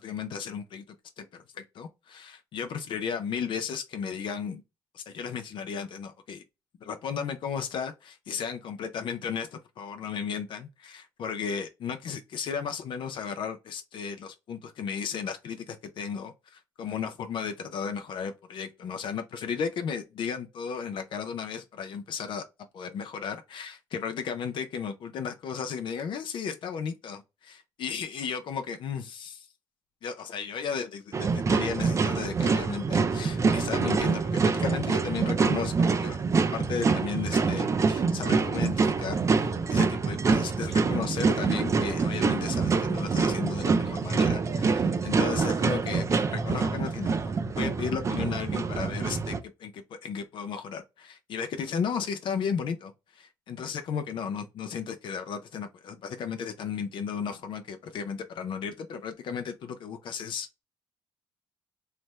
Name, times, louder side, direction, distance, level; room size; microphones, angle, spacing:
voice 1, 0.0-4.6 4.9-6.4 6.8-22.4 22.7-29.5 30.0-36.2 36.5-60.5, left 6 dB, 60° left, 0.5 m, -35 dB
sound 1, 31.1-49.4, right 4 dB, 35° right, 0.4 m, -26 dB
3.3 x 2.0 x 3.0 m
cardioid pair, 85°, 9 cm